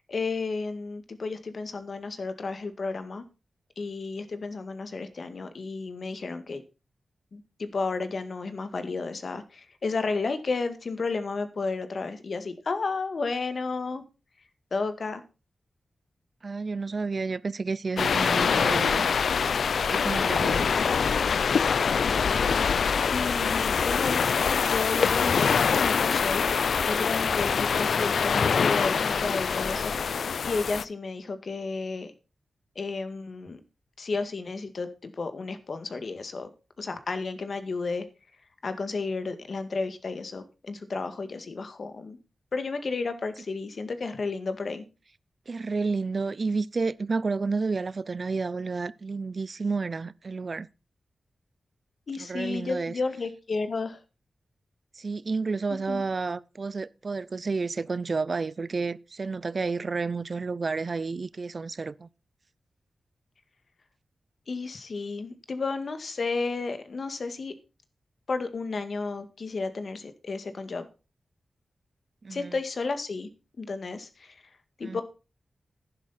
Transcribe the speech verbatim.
En, tipo, yo estoy pensando en hacer otra vez el programa y estoy pensando en hacer este año y me dijeron que tipo ahora ya no es más válido esa, esa regla y que sin problema me puedo ir otra vez. Y así, ah, bueno, toca. Ah, yo no sabía, yo pensé que sí, eso tenía que, que tenía que repetir. Y bueno, yo le pregunté a mi amiga Sol, le pregunté tipo si ella me había hecho un cuaderno y eso, y ella sí me dijo que em, sí o sí necesito tipo un sponsor y eso, o sea, alguien que me ayude a conseguir la entrevista y eso en su trabajo y así bajó. Pero yo me quiero ir a Park City, siento que es re lindo por ahí. Es re lindo. Y viste, me acuerdo cuando subía la foto de Navidad, boludo, lindísimo era el lugar. Y Re sí, lindo yo, es. yo requiero. Sí, incluso vas Ujú. a pose- poder conseguirse con job ahí, porque se nota que hay re muchos lugares ahí y que son cerca. Y sí, tipo, no sé, no sé si por un año quisiera tener ese ese con job. Si Ujú, estoy sola, sí, ¿entendés? mm. Tipo,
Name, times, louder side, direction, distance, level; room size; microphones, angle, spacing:
voice 1, 0.1-3.2 3.8-6.6 7.3-14.1 14.7-15.2 22.0-26.6 26.9-30.0 30.4-32.1 32.8-33.6 34.0-36.5 36.8-38.0 38.6-42.2 42.5-44.8 52.1-54.0 55.7-56.0 64.5-67.5 68.3-70.9 72.3-73.3 73.6-74.4 74.8-75.0, left 4 dB, 60° left, 1.9 m, -32 dB
voice 2, 16.4-19.1 19.9-20.7 45.5-50.7 52.1-52.9 55.0-62.1 72.2-72.5 74.8-75.0, right 4 dB, 50° right, 0.5 m, -30 dB
sound 1, 18.0-30.8, left 6 dB, 80° left, 0.5 m, -24 dB
11.0 x 11.0 x 4.3 m
cardioid pair, 75°, 0 cm